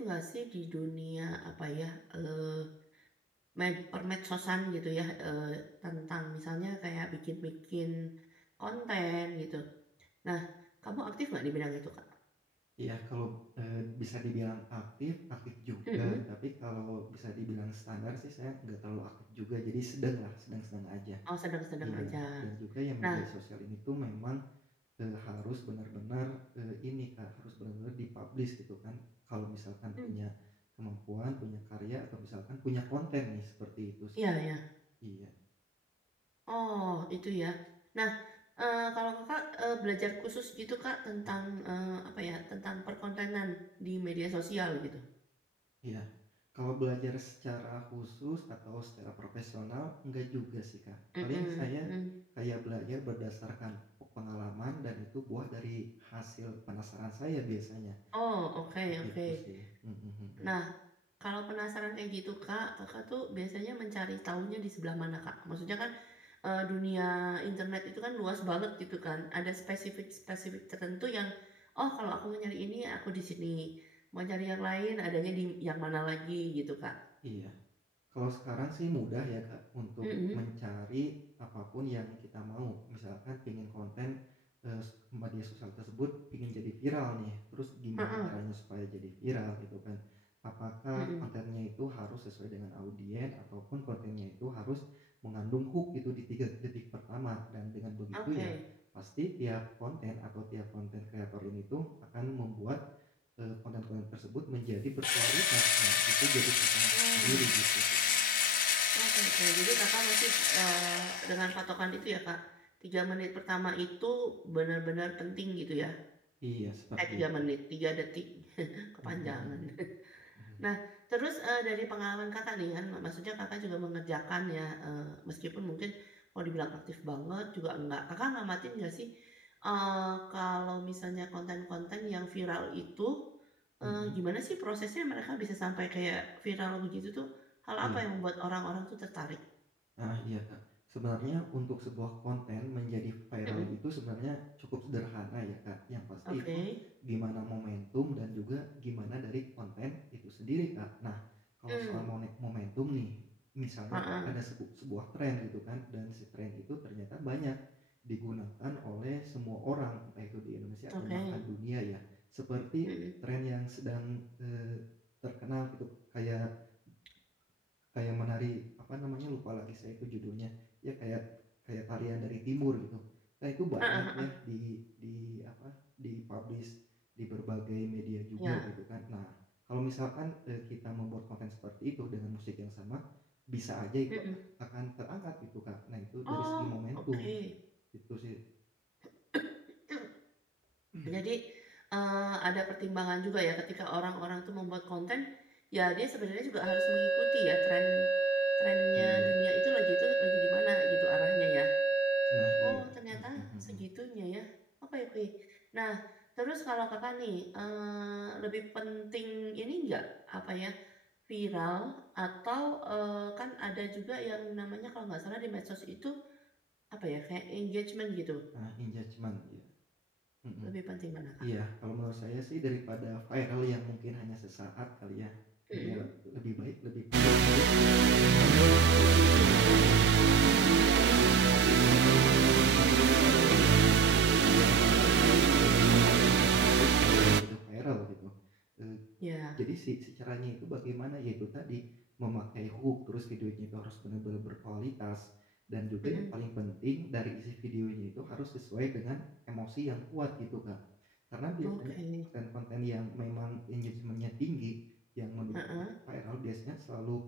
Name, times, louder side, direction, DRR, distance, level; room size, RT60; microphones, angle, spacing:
voice 1, 0.0-2.7 3.5-8.1 8.6-9.6 10.2-10.5 10.8-11.9 15.9-16.2 21.3-22.4 23.0-23.2 29.9-30.2 34.2-34.7 36.5-37.6 37.9-45.0 51.1-52.1 58.1-59.4 60.4-60.7 61.2-71.3 71.8-73.7 74.1-76.9 80.0-80.4 88.0-88.3 90.9-91.3 98.1-98.6 106.9-107.5 108.9-112.4 112.8-116.0 117.0-133.2 133.8-137.3 137.6-139.4 143.4-143.7 146.2-146.7 151.7-152.0 153.9-154.4 160.9-161.4 162.8-163.1 173.8-174.3 178.4-178.6 184.1-184.4 186.3-187.5 189.9-190.1 191.0-195.3 195.7-198.1 198.6-201.7 202.6-204.5 204.9-206.0 206.4-210.9 211.3-216.2 217.0-218.4 220.6-221.3 225.7-226.1 228.9-229.3 239.2-239.6 246.0-246.3 251.6-252.3 255.5-255.9, right 2 dB, 5° right, -4 dB, 2.5 m, -38 dB
voice 2, 12.8-16.2 16.6-21.2 21.8-24.4 25.0-28.5 28.8-29.0 29.3-30.3 30.8-34.1 35.0-35.3 45.8-46.1 46.5-51.9 52.4-53.8 54.2-57.9 59.0-60.5 77.2-77.5 78.1-80.1 80.3-81.1 81.4-84.2 84.6-90.0 90.6-98.5 98.9-102.8 103.4-108.2 116.4-116.8 117.1-117.2 119.0-119.6 120.4-120.6 133.8-134.2 137.8-138.0 140.0-140.6 140.9-146.6 147.0-151.2 151.6-153.2 153.5-157.5 158.0-162.0 162.3-162.9 163.2-164.8 165.2-165.7 166.1-166.5 166.9-167.0 167.9-168.6 168.9-170.5 170.8-171.2 171.6-173.0 173.4-176.7 177.2-179.3 179.7-183.0 183.5-184.1 184.7-185.3 185.7-187.3 188.1-188.4 190.9-191.1 199.0-199.3 202.3-203.9 218.5-219.6 220.4-220.7 221.4-225.4 225.7-228.1 228.6-229.1 229.3-230.8 232.6-238.3 238.8-239.0 239.6-241.8 242.2-245.3 245.7-250.8 251.3-251.9 252.3-254.7 255.2-255.6 256.1-257.2, right 1 dB, 40° right, -3 dB, 1.0 m, -40 dB
Engine / Drill, 105.0-111.6, left 8 dB, 50° left, 0.5 m, -29 dB
sound 1, 196.6-202.7, right 3 dB, 25° left, 1.7 m, -29 dB
sound 2, 227.1-237.4, right 6 dB, 65° right, 0.4 m, -24 dB
23.5 x 8.4 x 2.2 m, 0.71 s
head